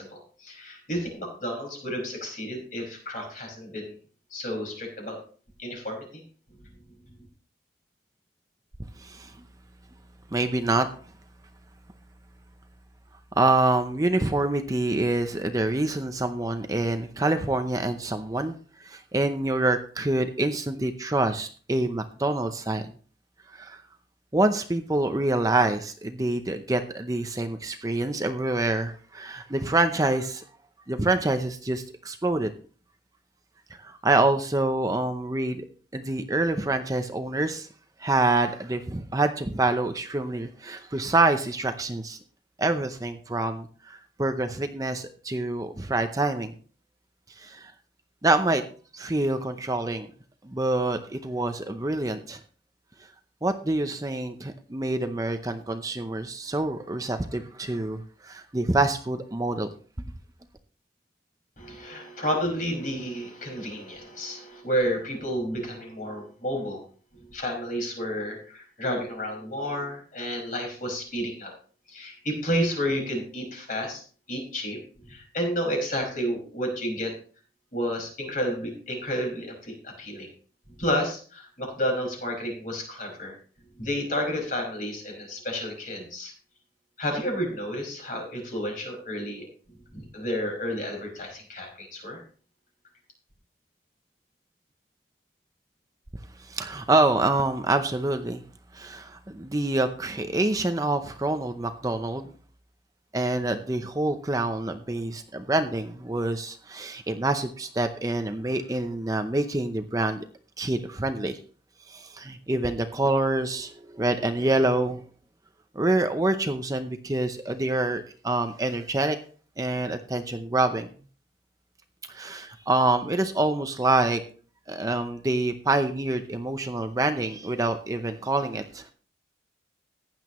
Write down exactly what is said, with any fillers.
possible. Do you think McDonald's would have succeeded if Kraft hasn't been so strict about uniformity? Maybe not. Um, uniformity is the reason someone in California and someone in New York could instantly trust a McDonald's sign. Once people realized they'd get the same experience everywhere, the franchise the franchises just exploded. I also um, read the early franchise owners had they had to follow extremely precise instructions, everything from burger thickness to fry timing. That might feel controlling, but it was brilliant. What do you think made American consumers so receptive to the fast food model? Probably the convenience, where people becoming more mobile, families were driving around more, and life was speeding up. A place where you could eat fast, eat cheap, and know exactly what you get was incredibly incredibly appe- appealing. Plus, McDonald's marketing was clever. They targeted families and especially kids. Have you ever noticed how influential early their early advertising campaigns were? Oh, um, absolutely. The uh, creation of Ronald McDonald and uh, the whole clown-based branding was a massive step in ma- in uh, making the brand kid-friendly. Even the colors, red and yellow, were, were chosen because they are um, energetic and attention-grabbing. Um, it is almost like um, they pioneered emotional branding without even calling it.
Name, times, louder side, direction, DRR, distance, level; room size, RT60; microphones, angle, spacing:
voice 1, 0.0-3.9 4.3-5.2 5.6-6.2 61.6-66.8 67.3-71.5 71.9-74.0 74.3-74.8 75.1-77.1 77.7-80.3 80.8-83.4 83.8-86.3 87.0-89.5 89.9-92.2, equal, 45° left, 1 dB, 5.4 m, -31 dB
voice 2, 9.0-9.3 10.3-10.9 13.3-22.9 23.5-23.8 24.3-30.4 30.9-32.5 33.8-35.7 35.9-37.7 38.0-42.2 42.6-46.5 47.4-47.7 48.2-48.6 48.9-50.1 50.4-52.4 53.4-59.7 96.4-98.4 98.7-102.3 103.1-110.3 110.6-111.4 111.9-115.0 115.7-119.2 119.6-120.9 122.1-124.2 124.7-128.9, right 2 dB, 20° right, 7 dB, 0.6 m, -26 dB
15.5 x 10.5 x 3.1 m, 0.41 s
head